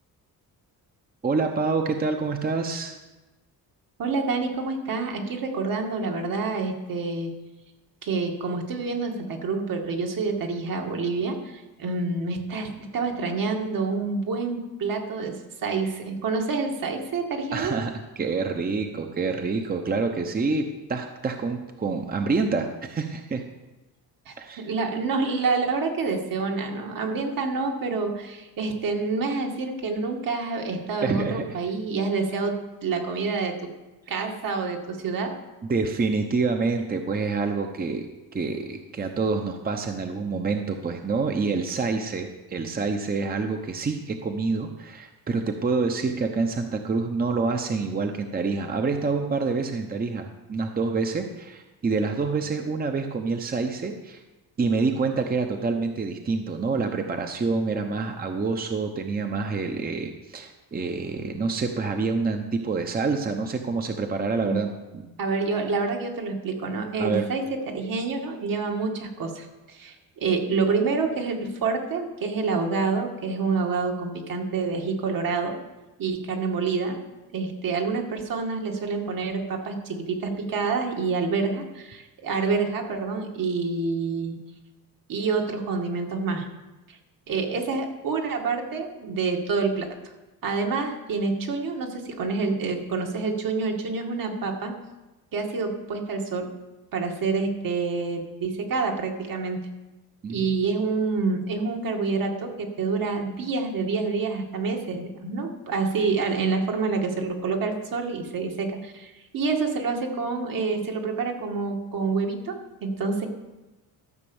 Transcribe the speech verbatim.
Hola Pau, ¿qué tal? ¿Cómo estás? Hola Dani, ¿cómo estás? Aquí recordando, la verdad, este, que como estoy viviendo en Santa Cruz, pero, pero yo soy de Tarija, Bolivia, em, me está- estaba extrañando un buen plato de saice. ¿Conoces el saice tarijeño? Qué rico, qué rico, claro que sí. ¿Estás, estás con, con hambrienta? La, no, la, la verdad que deseona, ¿no? Hambrienta no, pero este, me vas a decir que nunca has estado en otro país y has deseado la comida de tu casa o de tu ciudad. Definitivamente, pues es algo que, que, que a todos nos pasa en algún momento, pues, ¿no? Y el saice, el saice es algo que sí he comido, pero te puedo decir que acá en Santa Cruz no lo hacen igual que en Tarija. Habré estado un par de veces en Tarija, unas dos veces, y de las dos veces una vez comí el saice y me di cuenta que era totalmente distinto, ¿no? La preparación era más aguoso, tenía más el... eh, eh, no sé, pues había un tipo de salsa, no sé cómo se preparará, la verdad. A ver, yo, la verdad que yo te lo explico, ¿no? A El ver. saice tarijeño, ¿no? Lleva muchas cosas. Eh, lo primero que es el fuerte, que es el ahogado, que es un ahogado con picante de ají colorado y carne molida. Este, algunas personas le suelen poner papas chiquititas picadas y alberja, arberja, perdón, y, y otros condimentos más. Eh, esa es una parte de todo el plato. Además, tiene chuño, no sé si conoces el, eh, conoces el chuño. El chuño es una papa que ha sido puesta al sol para ser este, disecada prácticamente. Y es un, es un carbohidrato que te dura días, de días, de días hasta meses, digamos, ¿no? Así, a- en la forma en la que se lo coloca al sol y se diseca. Y eso se lo hace con, eh, se lo prepara como con huevito. Entonces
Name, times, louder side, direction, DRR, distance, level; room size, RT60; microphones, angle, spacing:
voice 1, 1.2-2.9 17.5-23.4 24.4-24.6 31.0-31.4 35.6-54.2 54.6-65.1 67.0-67.3 100.2-100.6, right 4 dB, 25° right, 5 dB, 0.9 m, -27 dB
voice 2, 4.0-7.3 8.0-15.4 15.6-17.7 24.3-32.6 32.8-33.5 34.1-35.3 64.4-64.6 65.2-75.5 76.0-77.0 77.3-84.4 85.1-86.5 87.3-89.9 90.4-94.7 95.3-96.5 96.9-99.6 100.3-113.3, right 4 dB, 65° right, 2 dB, 2.1 m, -27 dB
13.5 x 5.8 x 7.1 m, 1.1 s
cardioid pair, 115°, 36 cm